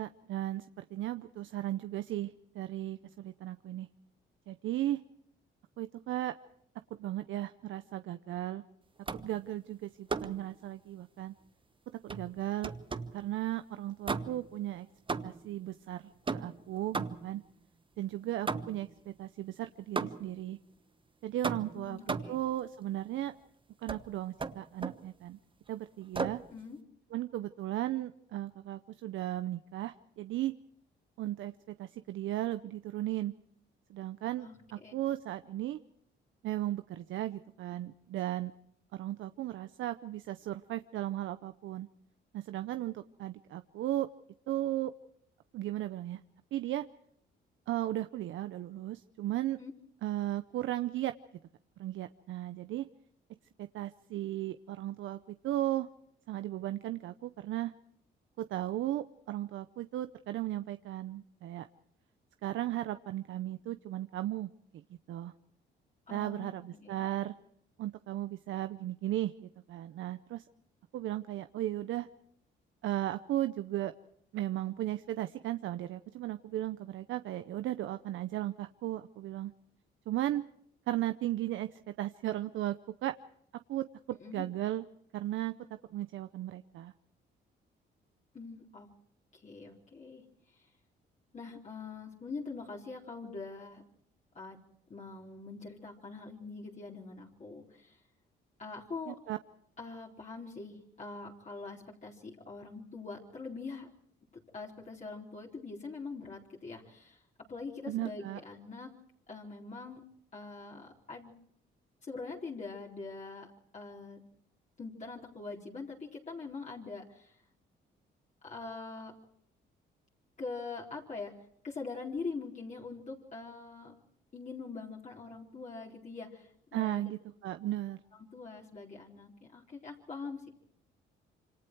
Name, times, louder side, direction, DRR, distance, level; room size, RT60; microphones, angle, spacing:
voice 1, 0.0-3.9 4.5-5.0 5.8-6.3 7.0-8.6 9.1-11.3 12.0-12.7 13.1-14.9 15.2-16.0 16.3-17.4 18.0-20.6 21.2-23.3 23.8-25.4 25.7-26.4 27.1-30.5 31.2-33.3 33.9-35.8 36.4-38.5 38.9-41.9 42.3-44.1 44.5-44.9 45.5-46.2 46.5-46.8 47.7-49.6 50.0-51.1 51.8-52.8 53.6-55.9 56.3-57.7 58.4-61.7 62.4-64.5 65.1-65.3 66.1-67.3 67.8-70.4 70.9-72.1 72.8-73.9 74.3-79.5 80.1-80.4 80.9-83.1 83.7-84.9 85.1-85.5 85.9-86.9 99.1-99.4 107.9-108.4 126.7-128.0, right 14 dB, 75° right, 10 dB, 0.8 m, -36 dB
sound 1, 9.1-9.4 10.1-10.5 12.1-13.2 14.0-14.6 15.1-15.6 16.3-17.4 18.5-18.9 20.0-20.4 21.4-22.5 23.9-24.1 24.4-25.1 26.1-26.5, right 4 dB, 25° right, 1.2 m, -36 dB
voice 2, 21.7-22.4 26.5-26.8 34.4-34.5 34.8-34.9 49.6-49.7 66.1-66.5 66.7-67.1 84.2-84.4 88.3-88.9 89.3-90.2 91.3-93.8 94.3-94.6 94.9-98.0 98.6-99.2 99.8-103.9 104.5-107.2 107.5-108.9 109.3-110.0 110.3-111.3 112.0-113.5 113.7-114.2 114.8-117.3 118.4-119.1 120.4-121.3 121.6-123.9 124.3-127.0 128.3-130.4, left 4 dB, 35° left, -3 dB, 4.2 m, -43 dB
27.0 x 25.5 x 4.7 m, 0.71 s
cardioid pair, 90°, 20 cm